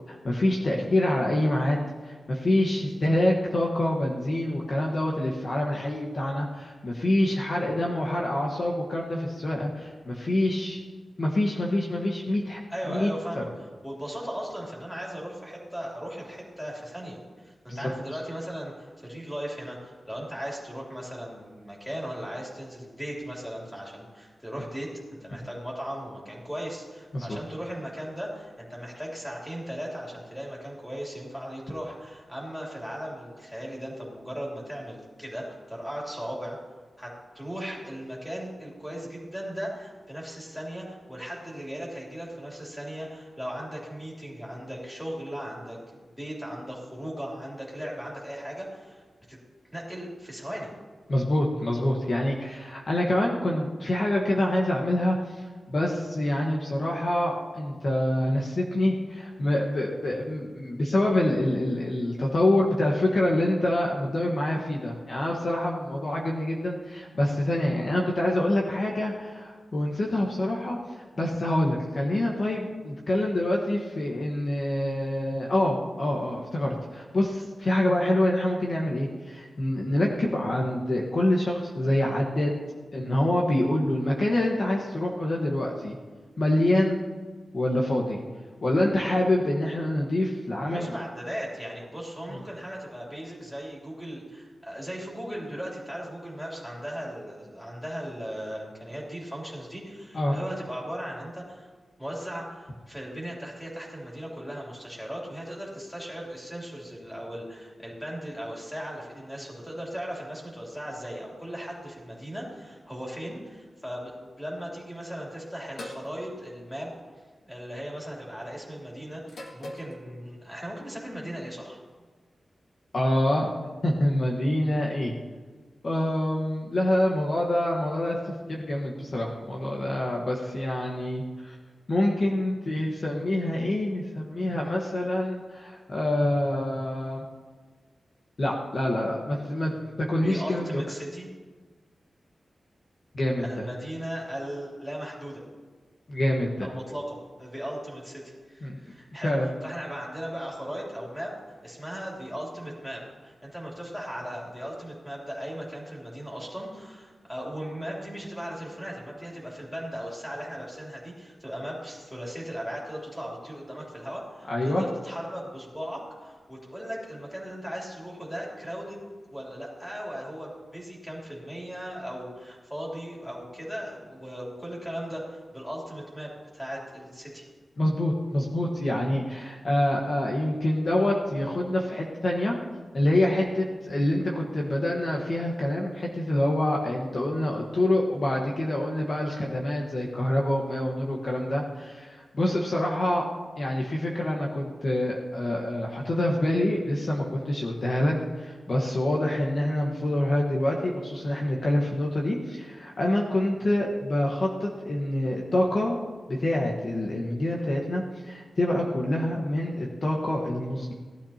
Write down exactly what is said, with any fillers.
مفيش تأخير على أي ميعاد، مفيش استهلاك طاقة وبنزين والكلام دوت اللي في العالم الحقيقي بتاعنا، مفيش حرق دم وحرق أعصاب والكلام ده في السواقة، مفيش مفيش مفيش مفيش مية ايوه ايوه مية فاهمك. سبب. والبساطه اصلا في ان انا عايز اروح في حته، اروح الحته في ثانيه. انت عارف بالظبط. دلوقتي مثلا في الريل لايف هنا، لو انت عايز تروح مثلا مكان ولا عايز تنزل ديت مثلا، فعشان تروح ديت انت محتاج مطعم ومكان كويس. عشان مظبوط. تروح المكان ده انت محتاج ساعتين ثلاثه عشان تلاقي مكان كويس ينفع يتروح. اما في العالم الخيالي ده، انت بمجرد ما تعمل كده طرقعة صوابع هتروح المكان الكويس جدا ده في نفس الثانية، والحد اللي جاي لك هيجي لك في نفس الثانية. لو عندك ميتنج، عندك شغل، عندك ديت، عندك خروجه، عندك لعب، عندك أي حاجة، بتتنقل في ثواني. مظبوط مظبوط يعني. انا كمان كنت في حاجه كده عايز اعملها، بس يعني بصراحه انت نسيتني. م- ب- ب- بسبب ال- ال- ال- التطور بتاع الفكره اللي انت مندمج معايا فيه ده. يعني انا بصراحه الموضوع عجبني جدا. بس ثانيه، يعني انا كنت عايز اقول لك حاجه ونسيتها بصراحه. بس هقول لك، خلينا طيب نتكلم دلوقتي في ان اه اه اه افتكرت. بص، في حاجه بقى حلوه ان احنا ممكن نعمل ايه. ن- نركب عند كل شخص زي عداد، ان هو بيقول له المكان اللي انت عايز تروحه ده دلوقتي مليان ولا فاضي، ولا انت حابب ان احنا نضيف ومش لعالم. بعدادات يعني. بص، هو مم. ممكن حاجة تبقى بيزك زي جوجل. آه، زي في جوجل دلوقتي، انت عارف جوجل مابس عندها ال عندها الامكانيات دي، الفانكشنز دي، اللي اه. هو تبقى عبارة عن انت موزع في البنية التحتية تحت المدينة كلها مستشعرات، وهي تقدر تستشعر السنسورز ال- او ال- الباند او الساعة اللي في ايد الناس، فانت تقدر تعرف الناس متوزعة ازاي او كل حد في المدينة هو فين. فلما تيجي مثلا تفتح الخرائط الماب اللي هي مثلا تبقى على اسم المدينة، ممكن احنا ممكن نسمي المدينة ايه، صح؟ اه. مدينة ايه؟ أم لا لا، الموضوع ده الموضوع ده تفكير جامد بصراحة، الموضوع ده. بس يعني ممكن تسميها ايه؟ نسميها مثلا آه... لا لا لا لا، ما ت- ما The تاكلنيش كلمة ultimate لوكس. city. جامد ده. المدينة اللامحدودة، جامد ده. المطلقة. The ultimate city. مم. حلو. فعلا. فاحنا هيبقى عندنا بقى خرائط او ماب اسمها The Ultimate Map. انت لما بتفتح على The Ultimate Map ده اي مكان في المدينة اصلا، آه، والماب دي مش هتبقى على تليفونات، الماب دي هتبقى في البند او الساعة اللي احنا لابسينها دي، تبقى ماب ثلاثية الابعاد كده، بتطلع بتطير قدامك في الهواء. تقدر ايوه. تتحرك بصباعك وتقول لك المكان اللي انت عايز تروحه ده كراودد ولا لا، وهو بيزي كام في المية، او فاضي او كده، وكل الكلام ده بالالتيميت ماب بتاعت السيتي. مظبوط مظبوط يعني. آه آه يمكن دوت ياخدنا في حتة تانية، اللي هي حتة اللي انت كنت بدأنا فيها الكلام، حتة اللي هو انت قلنا الطرق، وبعد كده قلنا بقى الخدمات زي كهرباء وماء ونور والكلام ده. بص بصراحة يعني في فكرة أنا كنت آه، آه، حاططها في بالي، لسه ما كنتش قلتها لك، بس واضح إن احنا المفروض أقولها لك دلوقتي، بخصوص إن احنا بنتكلم في النقطة دي. أنا كنت بخطط إن الطاقة بتاعة ال- المدينة بتاعتنا تبقى كلها من الطاقة المظلمة.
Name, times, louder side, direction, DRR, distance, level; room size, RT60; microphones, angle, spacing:
voice 1, 0.1-10.8 11.2-12.6 12.8-13.4 17.7-17.9 25.4-25.5 27.1-27.4 51.1-70.8 71.2-82.5 82.9-85.9 86.4-87.0 87.5-88.2 88.6-90.9 100.1-100.4 122.9-123.5 123.8-125.1 125.8-128.2 128.5-131.6 131.9-137.2 138.4-140.8 143.1-143.7 146.1-146.7 148.6-148.7 149.2-149.5 164.5-164.8 177.8-182.6 182.9-193.3 193.6-206.0 206.3-210.9, left 1 dB, 45° left, -1 dB, 1.4 m, -26 dB
voice 2, 12.7-24.9 25.2-36.6 37.0-37.1 37.3-45.8 46.2-49.0 49.3-49.4 49.7-50.7 90.6-101.7 102.0-116.9 117.5-121.8 140.2-141.3 143.4-145.4 146.6-149.4 149.6-151.3 151.6-169.0 169.3-177.4, equal, 5° left, -4 dB, 3.2 m, -37 dB
sound 1, 115.8-116.1 117.3-117.6 119.3-120.0, left 1 dB, 90° left, 1.8 m, -40 dB
18.5 x 12.0 x 2.9 m, 1.4 s
wide cardioid pair, 135°, 0 cm